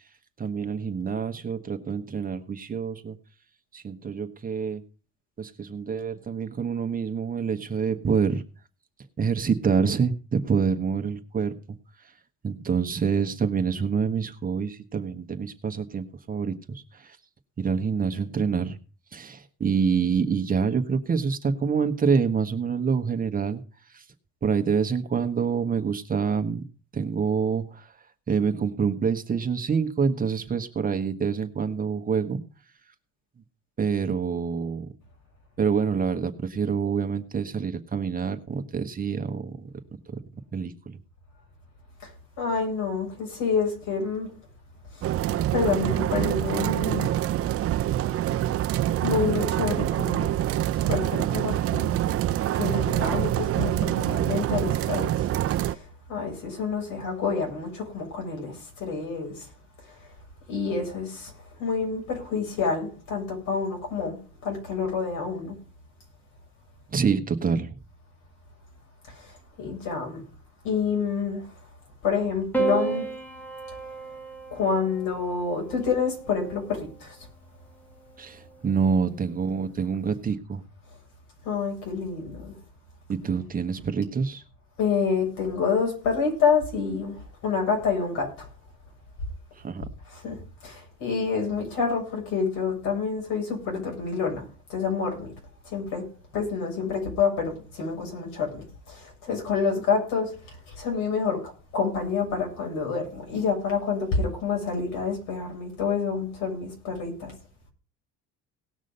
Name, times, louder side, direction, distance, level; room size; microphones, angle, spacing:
voice 1, 0.4-3.2 3.7-4.8 5.4-8.4 9.2-11.6 12.4-17.2 17.6-18.8 19.1-23.6 23.9-24.0 24.4-26.6 26.9-27.9 28.3-32.4 33.8-34.9 35.6-39.5 40.1-40.2 40.5-41.0 66.9-67.8 78.2-80.6 83.1-84.4 89.6-89.8, right 6 dB, 30° right, 1.2 m, -26 dB
voice 2, 42.4-44.3 45.5-47.1 49.0-50.3 50.8-52.0 52.5-55.1 55.6-55.7 56.1-59.3 60.5-61.3 61.6-65.6 69.6-70.2 70.6-71.4 72.0-73.1 74.5-77.1 81.5-82.5 84.8-87.1 87.4-88.3 90.2-90.4 90.6-94.4 94.7-95.3 95.7-96.0 96.3-100.3 100.8-101.4 101.7-107.3, left 5 dB, 80° left, 7.4 m, -28 dB
sound 1, 45.0-55.8, right 13 dB, 50° right, 0.6 m, -25 dB
Piano, 72.5-77.0 78.2-78.9, right 4 dB, 5° left, 1.4 m, -33 dB
18.5 x 6.2 x 5.4 m
cardioid pair, 120°, 30 cm